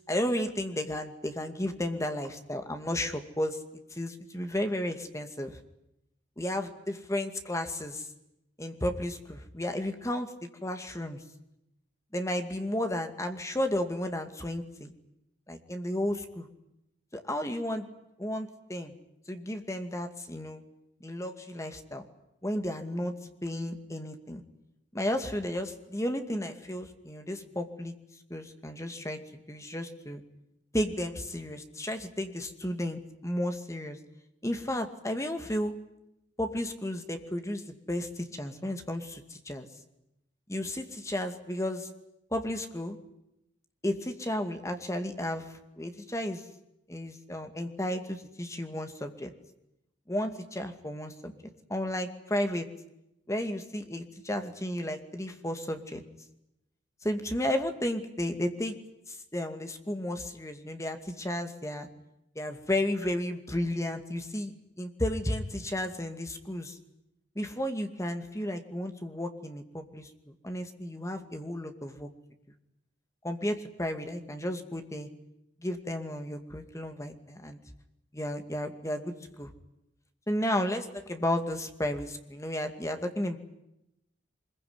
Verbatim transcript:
I don't really think they can they can give them that lifestyle. I'm not sure because it is it will be very very expensive. We have different classes in public school. We are, if you count the classrooms, there might be more than, I'm sure there will be more than twenty, like in the whole school. So how do you want want them to give them that, you know, the luxury lifestyle when they are not paying anything? I just feel that just the only thing I feel, you know, this public schools can just try to do is just to take them serious, try to take the students more serious. In fact, I even feel public schools they produce the best teachers when it comes to teachers. You see teachers because public school, a teacher will actually have a teacher is is um, entitled to teach you one subject, one teacher for one subject. Unlike private, where you see a teacher teaching you like three, four subjects. So to me, I even think they, they take um, the school more serious. You know, they are teachers, they are they are very, very brilliant. You see intelligent teachers in the schools. Before you can feel like you want to work in a public school, honestly, you have a whole lot of work to do. Compared to private, I can just go there, give them uh, your curriculum right there, and you are, you, are, you are good to go. So now let's talk about this private school. You know, we are, we are talking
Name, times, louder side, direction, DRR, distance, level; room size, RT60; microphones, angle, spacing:
voice 1, 0.1-3.6 3.9-5.6 6.4-8.1 8.6-10.3 10.6-11.2 12.1-14.9 15.5-16.5 17.1-17.9 18.2-18.9 19.3-20.6 21.0-22.0 22.4-23.1 23.4-24.4 24.9-27.9 28.3-29.2 29.5-30.2 30.7-34.0 34.4-35.7 36.4-39.7 40.5-41.9 42.3-43.0 43.8-46.5 46.9-49.3 50.1-51.3 51.7-52.7 53.3-56.0 57.0-58.8 59.1-61.9 62.4-66.8 67.4-72.1 73.2-75.1 75.6-77.6 78.1-79.5 80.3-83.4, left 1 dB, 15° left, 6 dB, 2.4 m, -33 dB
24.5 x 22.0 x 9.7 m, 0.84 s
head